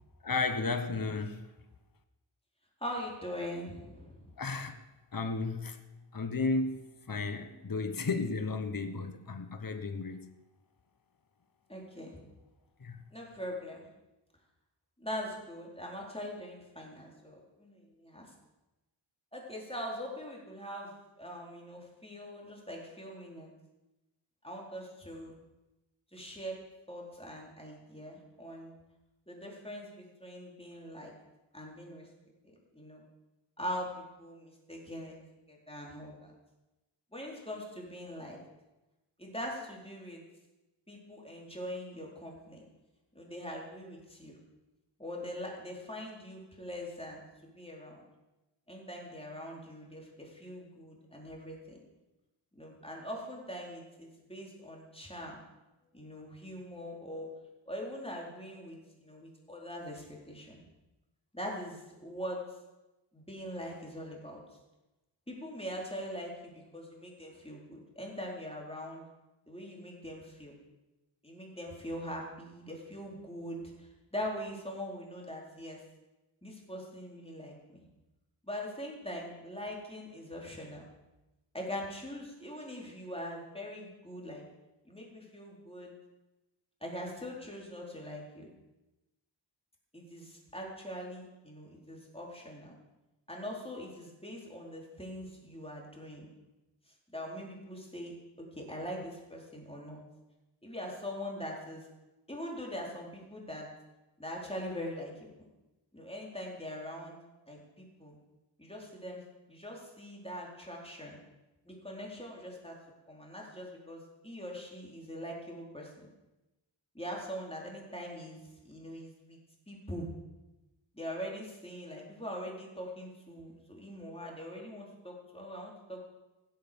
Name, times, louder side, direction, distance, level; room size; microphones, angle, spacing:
voice 1, 0.2-1.4 4.4-4.8 5.1-5.8 6.1-6.8 7.1-10.2 12.8-13.0, left 3 dB, 45° left, 1.1 m, -33 dB
voice 2, 2.8-4.3 7.5-7.6 11.7-12.4 13.1-13.9 15.0-18.3 19.3-20.9 21.2-23.5 24.4-25.3 26.1-26.6 26.9-28.8 29.3-31.1 31.5-32.1 32.4-33.0 33.6-35.2 35.5-36.3 37.1-38.4 39.2-40.2 40.9-42.6 43.1-44.4 45.0-47.2 47.5-48.0 48.7-51.8 52.5-55.4 55.9-57.3 57.7-60.6 61.3-62.4 63.1-64.4 65.3-69.0 69.5-70.5 71.2-75.8 76.4-77.8 78.4-80.8 81.5-84.4 84.9-85.9 86.8-88.5 89.9-92.7 93.3-96.3 97.1-98.1 98.5-100.0 100.6-101.9 102.3-103.7 104.2-105.3 105.9-107.2 107.5-108.2 108.6-109.2 109.5-111.2 111.7-112.8 113.1-116.1 116.9-118.4 118.6-119.4 119.7-120.1 120.9-126.0, equal, 10° left, 4.1 m, -42 dB
18.0 x 7.8 x 7.0 m
wide cardioid pair, 65°, 49 cm